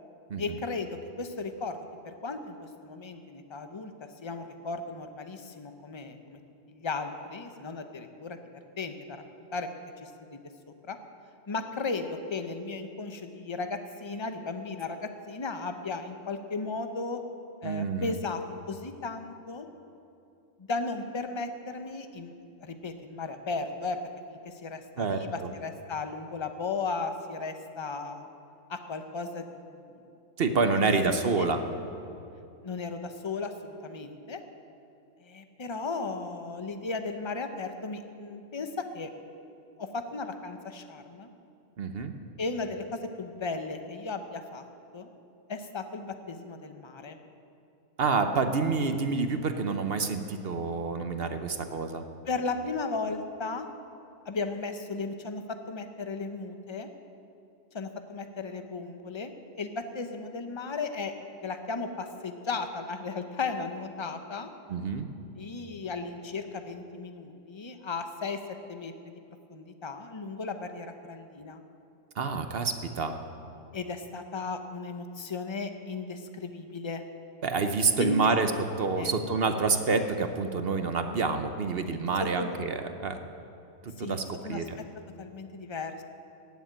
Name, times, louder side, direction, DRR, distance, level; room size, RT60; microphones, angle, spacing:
voice 1, 0.4-1.8 2.0-2.5 2.8-3.9 4.2-6.4 6.7-8.4 8.8-9.2 9.5-9.7 10.0-10.4 10.9-11.0 11.5-17.2 17.6-18.4 18.7-19.7 20.6-22.3 22.6-24.0 24.3-28.3 28.7-30.0 30.7-31.5 32.6-34.4 35.2-39.1 39.8-41.3 42.4-44.6 44.9-45.1 45.5-47.2 52.3-53.7 54.2-56.9 57.7-59.3 59.6-61.1 61.4-64.5 65.4-68.4 68.7-69.1 69.5-71.6 73.7-77.0 78.0-78.3 78.9-79.1 82.2-82.5 84.0-84.2 84.4-84.6 85.2-86.0, left 4 dB, 25° left, 7 dB, 0.6 m, -35 dB
voice 2, 17.6-18.2 25.0-25.5 30.4-31.6 41.8-42.1 48.0-52.0 64.7-65.1 72.2-73.2 77.4-78.5 78.8-83.2 83.8-84.8, right 4 dB, 50° right, 7 dB, 0.9 m, -28 dB
15.0 x 7.3 x 9.2 m, 2.7 s
omnidirectional pair, 1.6 m